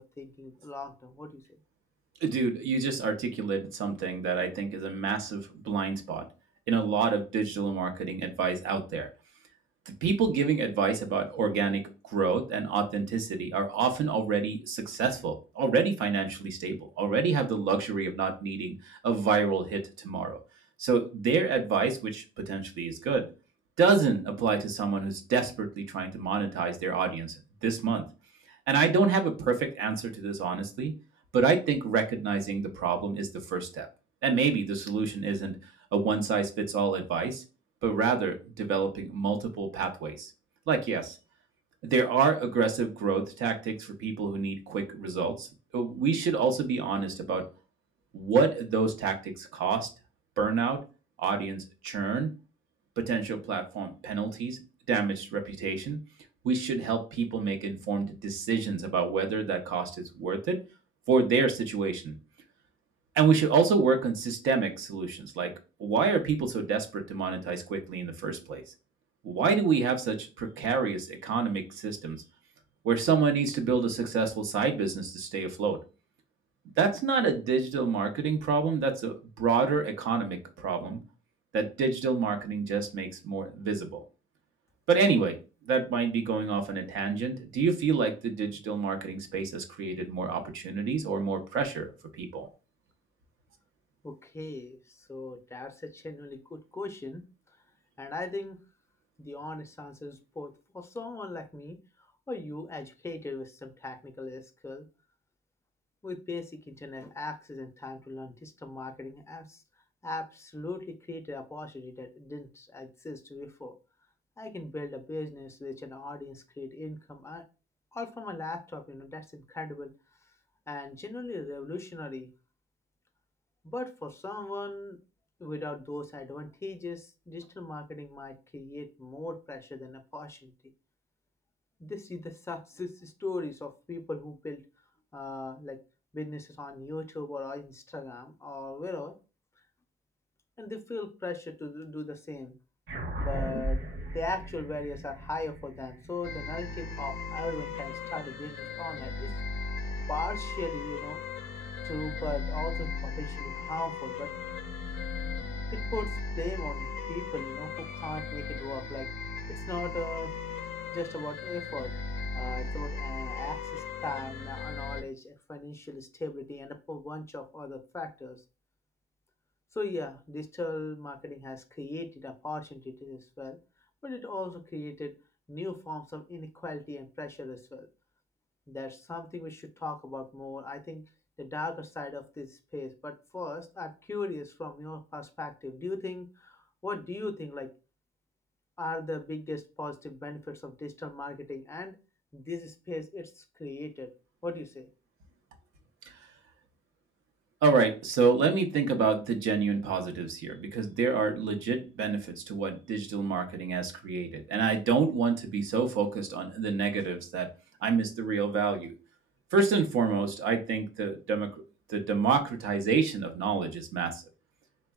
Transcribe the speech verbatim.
thinking long term. What do you say? Dude, you just articulated something that I think is a massive blind spot in a lot of digital marketing advice out there. The people giving advice about organic growth and authenticity are often already successful, already financially stable, already have the luxury of not needing a viral hit tomorrow. So their advice, which potentially is good, doesn't apply to someone who's desperately trying to monetize their audience this month. And I don't have a perfect answer to this, honestly, but I think recognizing the problem is the first step. And maybe the solution isn't a one size fits all advice, but rather developing multiple pathways. Like, yes, there are aggressive growth tactics for people who need quick results. But we should also be honest about what those tactics cost: burnout, audience churn, potential platform penalties, damaged reputation. We should help people make informed decisions about whether that cost is worth it for their situation. And we should also work on systemic solutions like, why are people so desperate to monetize quickly in the first place? Why do we have such precarious economic systems where someone needs to build a successful side business to stay afloat? That's not a digital marketing problem, that's a broader economic problem that digital marketing just makes more visible. But anyway, that might be going off on a tangent. Do you feel like the digital marketing space has created more opportunities or more pressure for people? Okay, so that's a genuinely good question. And I think the honest answer is both. For someone like me, or you educated with some technical skill, with basic internet access and time to learn digital marketing apps, absolutely created a opportunity that didn't exist before. I can build a business, reach an audience, create income, uh, all from a laptop. You know, that's incredible and genuinely revolutionary. But for someone without those advantages, digital marketing might create more pressure than opportunity. This is the success stories of people who built uh, like businesses on YouTube or on Instagram or wherever, and they feel pressure to do do the same, but the actual barriers are higher for them. So the narrative of everyone can start a business format is partially, you know, true, but also potentially harmful. But it puts blame on people, you know, who can't make it work. Like it's not uh, just about effort. Uh, it's about uh, access, time, kno- knowledge, and financial stability, and a whole bunch of other factors. So yeah, digital marketing has created opportunities as well, but it also created new forms of inequality and pressure as well. That's something we should talk about more. I think the darker side of this space. But first, I'm curious from your perspective. Do you think, what do you think, like, are the biggest positive benefits of digital marketing and this space it's created? What do you say? All right, so let me think about the genuine positives here because there are legit benefits to what digital marketing has created. And I don't want to be so focused on the negatives that I miss the real value. First and foremost, I think the, democ- the democratization of knowledge is massive.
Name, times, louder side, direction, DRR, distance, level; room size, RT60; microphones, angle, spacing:
voice 1, 0.0-1.4 94.0-97.2 98.0-98.6 99.2-101.8 102.3-104.9 106.0-109.6 110.0-113.7 114.4-117.4 117.9-119.9 120.7-122.3 123.6-125.0 125.4-130.5 131.8-134.6 135.1-135.8 136.1-139.2 140.6-142.5 143.2-143.8 144.1-149.3 150.1-151.2 151.8-154.3 155.7-159.1 159.5-160.3 160.9-161.9 162.3-168.4 169.7-173.6 174.0-175.1 175.5-177.9 178.7-181.0 181.4-187.7 188.8-192.0 192.3-194.1 194.4-194.9, left 2 dB, 15° left, 6 dB, 0.4 m, -39 dB
voice 2, 2.2-6.3 6.7-9.1 9.9-20.4 20.8-23.3 23.8-27.3 27.6-28.0 28.7-30.9 31.3-33.9 34.2-35.6 35.9-37.4 37.8-40.3 40.7-41.2 41.8-45.5 45.7-47.4 48.1-49.9 50.4-50.8 51.2-52.3 53.0-54.6 54.9-56.0 56.4-59.9 60.2-60.6 61.1-62.1 63.2-65.5 65.8-68.6 69.2-72.2 72.8-75.8 76.8-81.0 81.5-84.0 84.9-85.4 85.7-92.5 197.6-207.5 207.8-208.9 209.5-211.6 211.9-214.2, right 5 dB, 85° right, 6 dB, 0.5 m, -28 dB
sound 1, 142.9-147.6, right 1 dB, 70° right, 1.0 m, -36 dB
sound 2, 146.2-165.0, left 4 dB, 85° left, 0.4 m, -37 dB
3.4 x 2.0 x 2.2 m, 0.32 s
cardioid pair, 90°, 20 cm